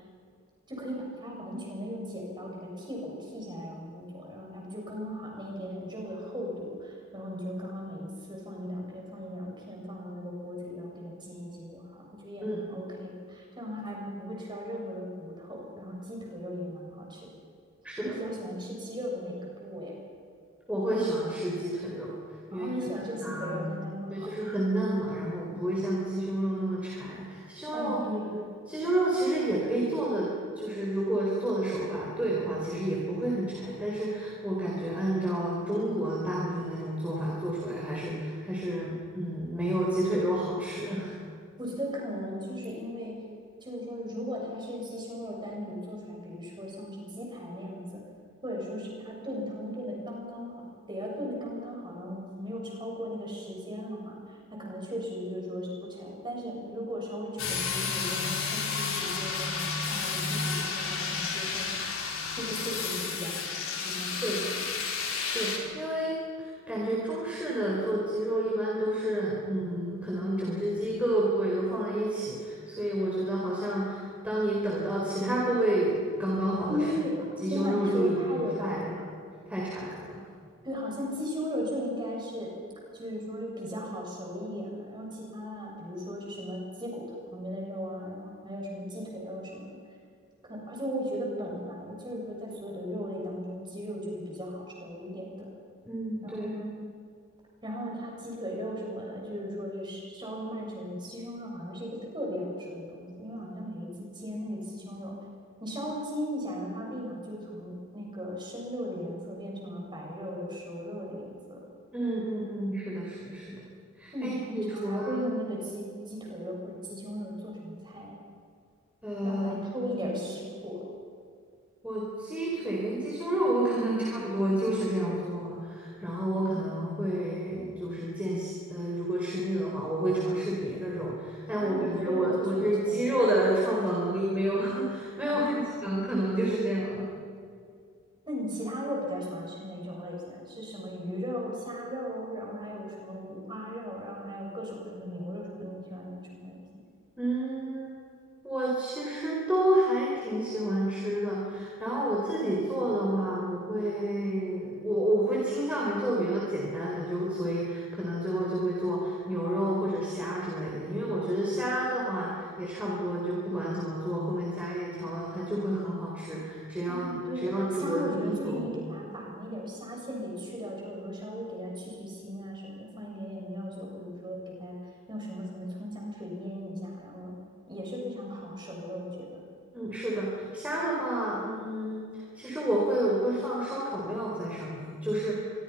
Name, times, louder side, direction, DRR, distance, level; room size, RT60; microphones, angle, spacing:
voice 1, 0.7-17.3 18.0-19.9 22.5-24.3 27.7-28.3 41.6-43.2 43.6-48.0 48.4-61.7 62.3-64.7 76.7-79.0 80.6-82.6 82.9-89.8 90.4-95.5 96.2-96.8 97.6-105.2 105.6-111.6 114.1-118.1 119.2-120.8 131.5-133.0 135.2-135.6 138.3-146.6 166.9-167.5 167.8-174.7 175.1-177.3 177.7-179.4, equal, 20° right, -1 dB, 6.9 m, -37 dB
voice 2, 12.4-12.8 17.8-18.1 20.7-22.2 22.5-23.7 24.1-28.0 28.7-41.2 64.2-64.5 65.3-76.9 77.4-79.0 79.5-80.2 95.8-96.5 111.9-113.7 114.0-115.3 119.0-119.6 120.0-120.1 121.8-135.5 135.8-137.1 147.2-147.9 148.4-168.8 179.7-185.5, right 1 dB, 5° right, -5 dB, 4.6 m, -30 dB
sound 1, 57.4-65.6, left 5 dB, 80° left, 4.8 m, -32 dB
27.0 x 23.5 x 5.8 m, 2.2 s
head